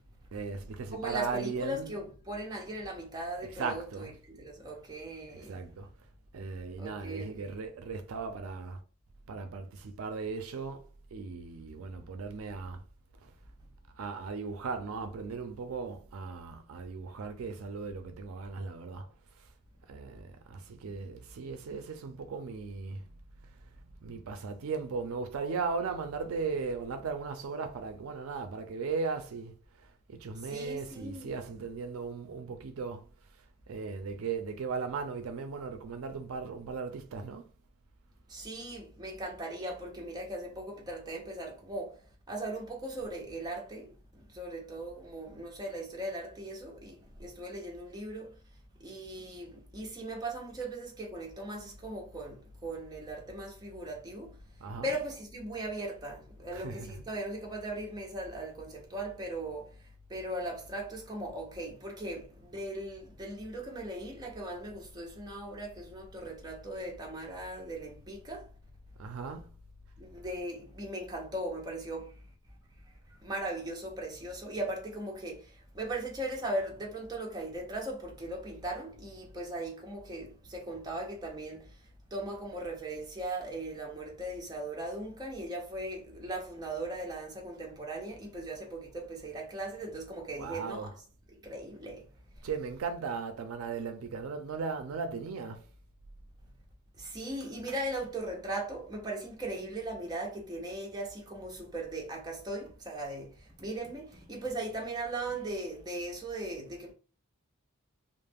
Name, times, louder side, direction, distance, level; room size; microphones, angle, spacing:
voice 1, 0.3-2.0 3.4-4.1 5.3-5.9 6.3-8.8 9.3-12.8 13.2-13.3 14.0-19.0 19.9-23.0 24.0-29.5 30.1-33.0 33.7-37.5 54.6-55.0 56.5-57.0 69.0-69.5 90.3-91.0 92.4-95.6, right 5 dB, 80° right, 0.4 m, -37 dB
voice 2, 0.9-5.6 6.8-7.6 30.3-31.4 38.3-48.4 48.8-54.4 54.8-68.5 70.0-72.2 73.1-90.9 91.3-92.5 96.4-96.5 97.0-106.9, right 1 dB, 20° right, 0.6 m, -39 dB
2.3 x 2.0 x 3.4 m
head